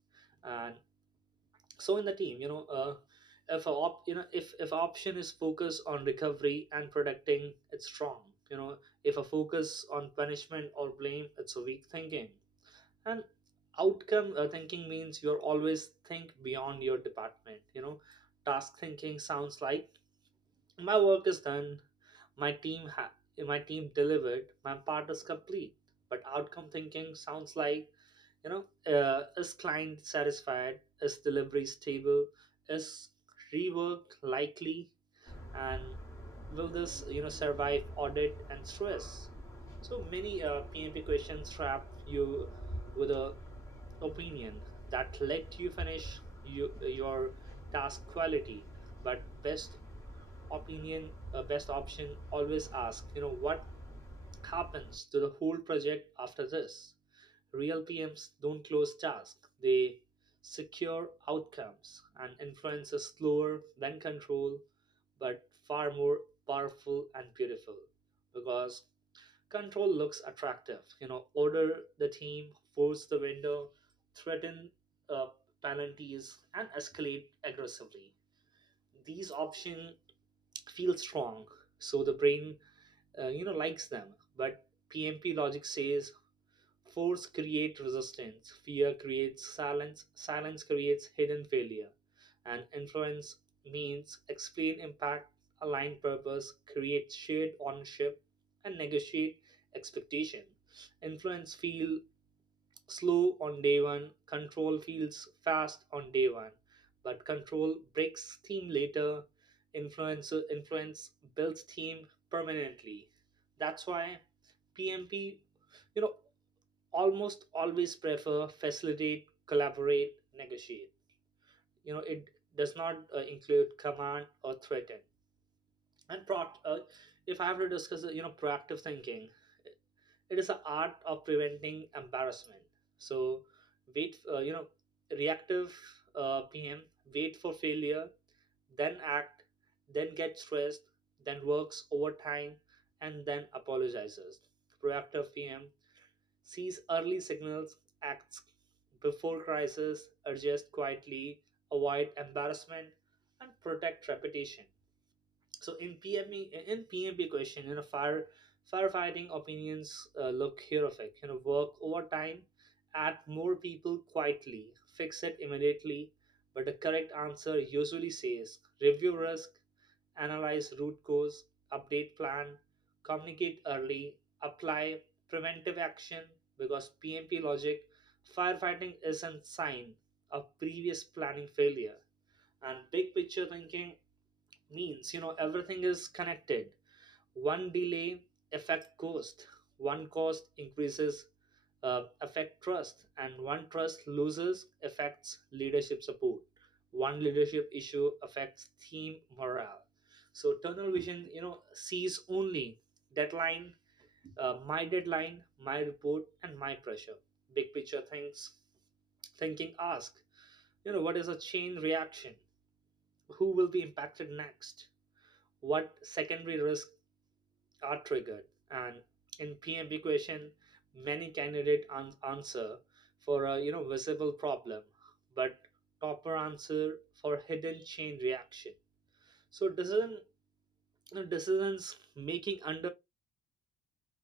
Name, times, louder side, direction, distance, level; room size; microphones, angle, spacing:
voice 1, 0.2-0.8 1.8-3.0 3.3-8.2 8.5-8.8 9.0-12.3 12.7-13.3 13.7-18.2 18.5-19.8 20.8-21.8 22.1-23.1 23.4-25.7 26.1-27.8 28.2-32.3 32.7-33.1 33.4-34.9 35.2-36.0 36.5-39.3 39.9-42.5 43.0-43.3 44.0-44.6 44.9-47.4 47.7-48.6 49.0-49.7 50.5-53.7 54.4-56.9 57.2-57.3 57.5-59.3 59.6-60.0 60.4-64.6 65.2-65.4 65.7-67.8 68.3-68.8 69.1-73.7 74.2-74.7 75.1-75.3 75.6-78.1 79.1-79.9 80.7-82.5 82.8-82.9 83.1-84.6 84.9-86.2 86.9-91.9 92.2-93.3 93.6-95.3 95.6-98.1 98.6-100.5 100.7-102.0 102.9-106.5 107.0-109.2 109.7-111.1 111.4-112.1 112.3-113.0 113.6-114.2 114.8-115.3 115.7-116.2 116.9-120.9 121.8-122.3 122.6-125.0 126.1-129.3 129.6-129.7 130.3-132.6 133.0-133.4 133.9-134.7 135.1-138.2 138.8-139.3 139.9-140.8 141.3-142.6 143.0-144.4 144.8-145.7 146.5-147.7 148.0-148.4 149.0-151.3 151.7-152.9 153.4-154.6 155.6-158.5 158.7-162.4 162.9-166.1 166.6-169.5 170.2-171.4 171.7-172.6 173.0-174.1 174.4-175.0 175.3-176.3 176.6-177.8 178.3-179.9 180.3-182.0 182.6-183.9 184.7-186.7 187.0-188.2 188.5-191.2 191.8-196.4 196.9-198.5 198.8-199.8 200.1-202.7 203.1-203.7 204.2-207.2 207.6-208.5 209.4-210.1 210.4-212.3 213.3-214.9 215.6-216.9 217.8-218.4 218.7-219.0 219.4-220.5 220.9-222.8 223.3-224.8 225.4-225.6 226.0-228.7 229.5-230.2 231.1-232.9, right 4 dB, 25° right, 0.5 m, -35 dB
sound 1, 35.3-55.0, equal, 20° left, 0.8 m, -46 dB
2.5 x 2.2 x 2.2 m
cardioid pair, 110°, 17 cm